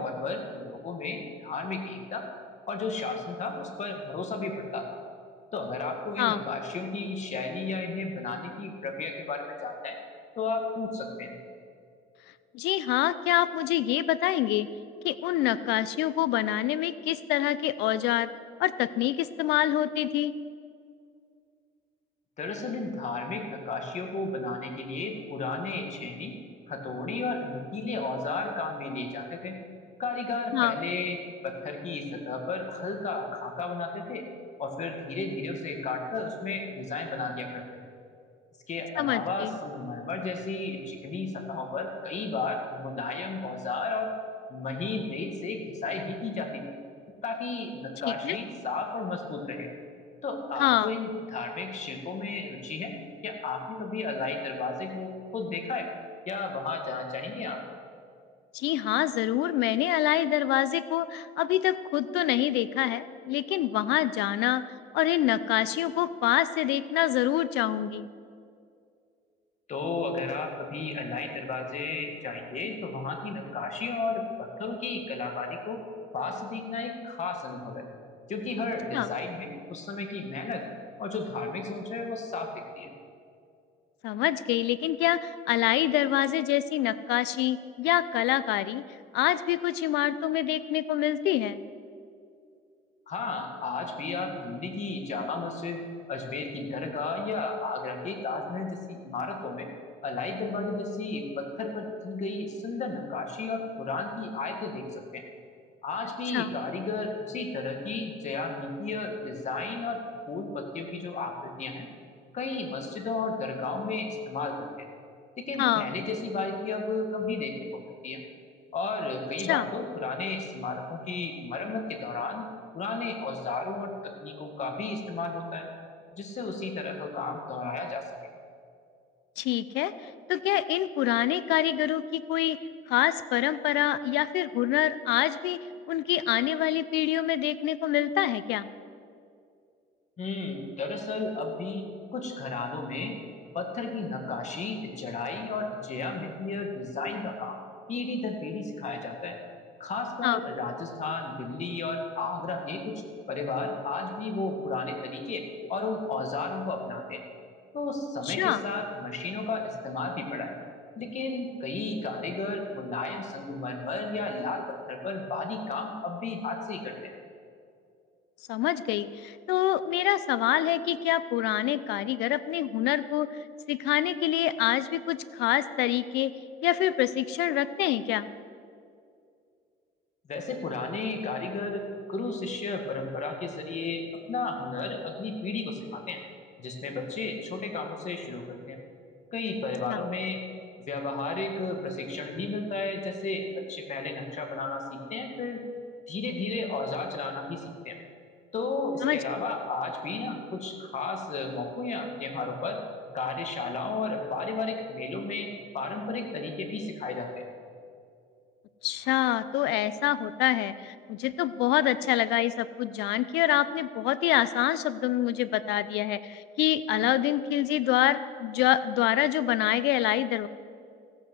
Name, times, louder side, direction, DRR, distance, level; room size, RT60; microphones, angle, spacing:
voice 1, 0.0-2.3 2.7-4.8 5.5-10.0 10.3-11.3 22.4-26.3 26.7-29.6 30.0-31.2 31.4-34.2 34.6-37.6 38.7-44.1 44.5-46.8 47.2-49.7 50.2-55.9 56.3-57.6 69.7-75.8 76.1-77.9 78.3-80.6 81.0-82.9 93.1-95.8 96.1-99.7 100.0-105.2 105.8-111.9 112.3-114.9 115.4-118.2 118.7-122.5 122.7-125.7 126.1-128.1 140.2-143.2 143.5-147.6 147.9-149.4 149.8-153.0 153.3-155.4 155.7-157.2 157.7-160.5 160.9-167.1 180.3-186.2 186.6-188.8 189.3-190.4 190.8-195.6 196.1-198.0 198.5-202.8 203.1-207.5, left 3 dB, 45° left, 4 dB, 1.9 m, -33 dB
voice 2, 12.5-14.7 15.0-18.3 18.6-20.3 30.5-30.8 39.0-39.6 48.0-48.4 50.6-50.9 58.5-64.6 64.9-68.1 78.9-79.1 84.0-88.8 89.1-91.6 106.3-106.5 115.6-115.9 119.4-119.7 129.4-132.6 132.9-135.6 135.9-138.7 150.2-150.4 158.3-158.6 168.5-173.3 173.7-176.3 176.6-178.3 189.9-190.0 199.0-199.2 208.8-220.5, left 14 dB, 90° left, 16 dB, 0.5 m, -26 dB
15.5 x 8.3 x 6.2 m, 2.3 s
cardioid pair, 110°, 17 cm